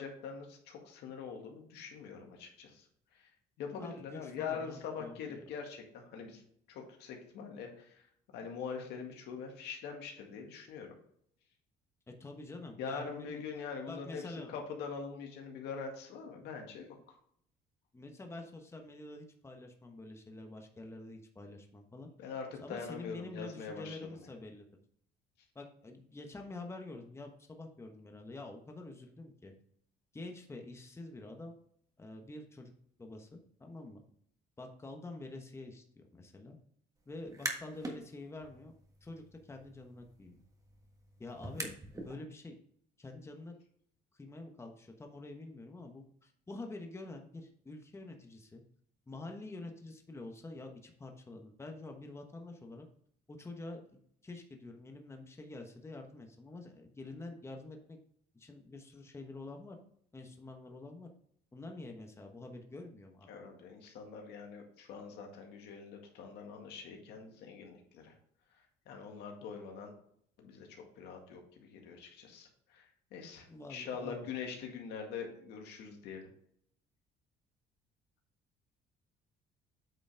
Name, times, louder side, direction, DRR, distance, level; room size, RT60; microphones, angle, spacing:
voice 1, 0.0-2.9 3.1-3.3 3.6-6.4 6.7-8.0 8.3-11.0 12.8-17.1 22.2-24.2 63.3-68.1 68.9-69.9 70.4-76.3, left 6 dB, 80° left, 2 dB, 1.8 m, -44 dB
voice 2, 3.8-5.4 12.1-13.4 13.9-14.5 17.9-22.1 22.5-24.7 25.5-29.5 30.1-31.6 32.0-32.7 33.0-34.0 34.6-36.6 37.1-38.7 39.0-40.4 41.2-42.6 43.0-43.5 44.1-48.6 49.1-52.9 53.3-58.0 58.3-59.8 60.1-61.1 61.5-63.3 73.5-74.3, left 2 dB, 15° left, 3 dB, 1.2 m, -47 dB
sound 1, 37.2-38.0 38.4-42.1, right 2 dB, 20° right, 1.5 m, -44 dB
8.7 x 5.1 x 3.5 m, 0.66 s
cardioid pair, 110°, 17 cm